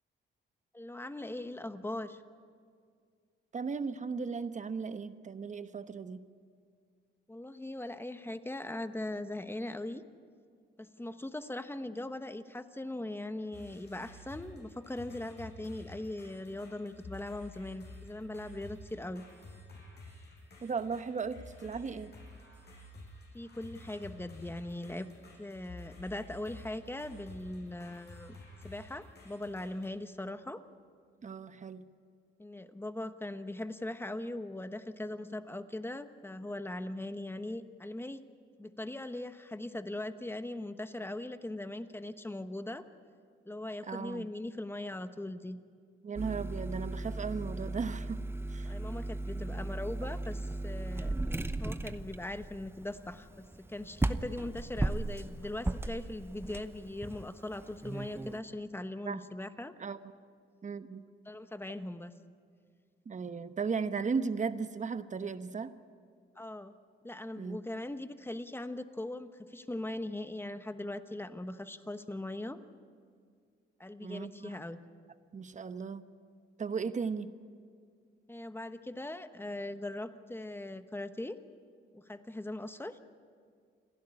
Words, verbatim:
اللي هو عاملة ايه ايه الأخبار؟ تمام، الحمد لله. انت عاملة ايه؟ بتعملي ايه الفترة دي؟ والله ولا أي حاجة، قاعدة زهقانة قوي. بس مبسوطة صراحة ان الجو بدأ يتحسن ويعني يبقى أحسن. بفكر أنزل أرجع تاني لأي رياضة من اللي كنت بلعبها من زمان. كنت زمان بلعب رياضة كتير قوي. ايه ده، الله حلو قوي. كنت بتلعبي ايه؟ في كل حاجة بجد، يعني لعبت. بدأت أول حاجة بالسباحة، بابا اللي علمها لي الصراحة. اه، حلو. ان بابا كان بيحب السباحة قوي وداخل كذا مسابقة وكده، فهو اللي علمها لي، يعني علمها لي بالطريقة اللي هي حديثة دلوقتي، يعني منتشرة قوي، لكن زمان كانتش موجودة. اللي هو ياخدني اه، ويرميني في المية على طول دي. يا نهار ابيض، انا بخاف قوي من الموضوع ده. يعني ماما كانت بتبقى مرعوبة، بس آه، هو كان بيبقى عارف ان ده الصح، بس كانش الحتة دي منتشرة قوي زي دلوقتي. تلاقي في الفيديوهات بيجي يرموا الأطفال على طول في المية وكده عشان يتعلموا صح. السباحة. اه. امم كانوا متابعينهم بس. ايوه، طب يعني اتعلمتي بجد السباحة بالطريقة دي، صح؟ اه، لا انا امم وكمان دي بتخليكي عندك قوه، ما تخافيش من الميه نهائي، يعني لحد دلوقتي لا ما بخافش خالص من الميه. قلبي جامد فيها قوي. ما شاء الله. طب وايه تاني؟ آه، وبعد كده آه، جربت آه، كاراتيه، وخدت حزام اصفر.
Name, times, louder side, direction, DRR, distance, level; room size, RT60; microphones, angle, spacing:
voice 1, 0.7-2.2 7.3-10.0 10.8-19.2 23.3-25.1 25.4-28.4 28.6-30.6 32.4-38.2 38.6-42.8 43.4-45.6 48.6-51.1 51.6-59.7 61.3-62.1 66.4-66.8 67.0-72.6 73.8-74.8 78.3-81.4 81.9-83.0, left 1 dB, 10° left, 10 dB, 1.1 m, -40 dB
voice 2, 3.5-6.2 20.6-22.1 31.2-31.8 43.8-44.2 46.0-48.2 48.5-48.7 49.5-49.6 59.0-59.2 59.8-60.0 60.6-61.0 63.1-65.7 67.4-67.6 74.0-74.6 75.3-76.0 76.6-77.3, right 5 dB, 35° right, 11 dB, 1.0 m, -36 dB
sound 1, 13.5-29.9, left 2 dB, 55° left, 6.4 m, -51 dB
sound 2, 46.2-58.4, right 2 dB, 10° right, 0.8 m, -37 dB
29.0 x 11.5 x 10.0 m, 2.1 s
cardioid pair, 85°, 21 cm